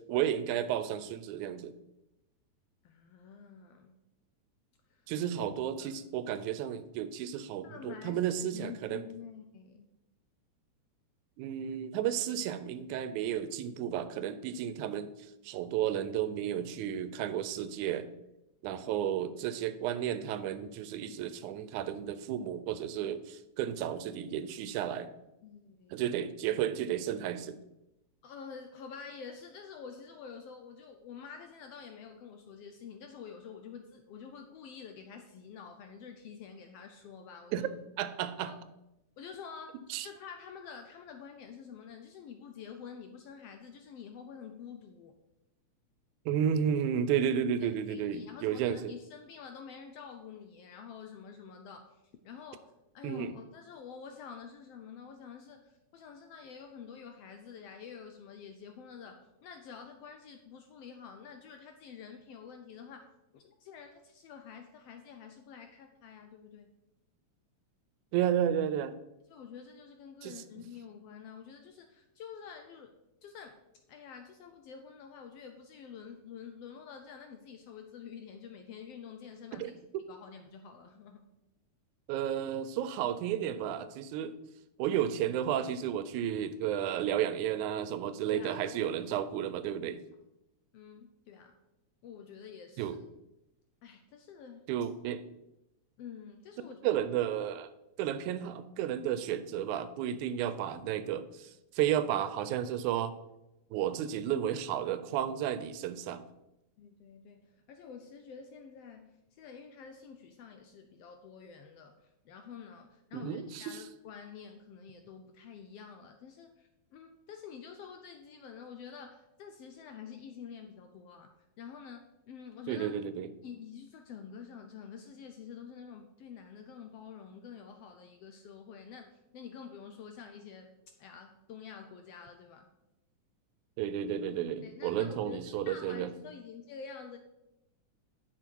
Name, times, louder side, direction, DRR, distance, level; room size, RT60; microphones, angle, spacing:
voice 1, 0.1-1.7 5.1-9.0 11.4-15.2 15.4-18.1 18.6-25.1 25.9-27.6 37.5-37.7 38.0-38.5 39.9-40.1 46.3-48.9 53.0-53.3 68.1-68.9 70.2-70.4 79.6-79.7 82.1-84.3 84.8-90.0 92.8-93.0 94.7-95.2 96.8-97.7 98.0-103.1 103.7-106.2 113.1-113.8 122.7-123.3 133.8-136.1, right 10 dB, 85° right, 13 dB, 2.0 m, -32 dB
voice 2, 2.8-4.0 4.9-5.1 5.8-5.9 7.6-8.2 8.5-9.9 25.4-25.9 28.2-37.7 38.4-38.6 39.2-45.1 47.6-66.7 69.3-72.9 73.2-73.6 73.9-79.7 80.1-81.2 88.3-88.6 90.7-91.6 92.0-93.0 93.8-94.7 96.0-97.0 106.8-122.9 123.4-130.7 131.0-132.7 134.6-137.2, left 6 dB, 75° left, 6 dB, 1.5 m, -48 dB
10.0 x 6.3 x 4.5 m, 0.92 s
omnidirectional pair, 3.4 m